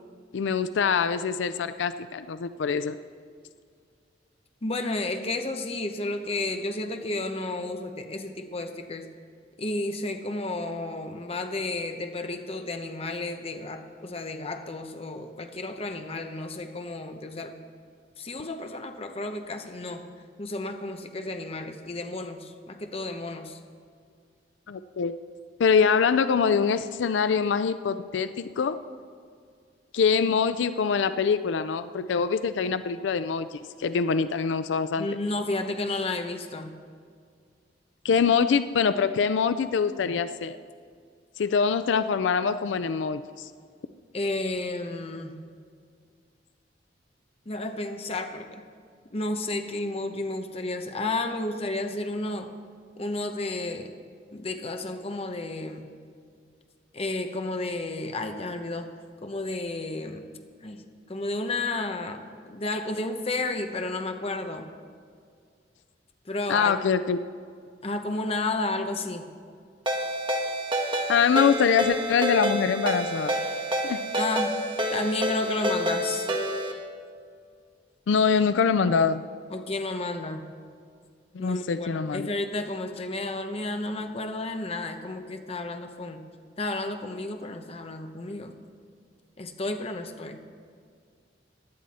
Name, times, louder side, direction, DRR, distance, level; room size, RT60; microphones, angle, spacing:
voice 1, 0.3-3.0 24.7-25.1 25.6-28.8 29.9-35.1 38.0-40.6 41.4-43.5 66.5-67.2 71.1-73.4 73.8-74.0 78.1-79.2 81.3-82.3, left 6 dB, 90° left, 12 dB, 0.4 m, -24 dB
voice 2, 4.6-9.1 9.6-17.5 18.2-20.1 20.4-23.6 34.9-36.7 44.1-45.4 47.5-48.6 49.1-52.5 53.0-53.9 54.3-55.9 56.9-60.2 60.6-64.7 66.3-66.7 67.8-69.3 74.2-74.6 74.9-76.3 79.5-80.4 81.4-86.2 86.6-88.5 89.4-90.4, left 2 dB, 35° left, 6 dB, 0.8 m, -32 dB
Ringtone, 69.9-76.7, equal, 30° right, 1.2 m, -28 dB
16.0 x 10.5 x 4.2 m, 2.1 s
head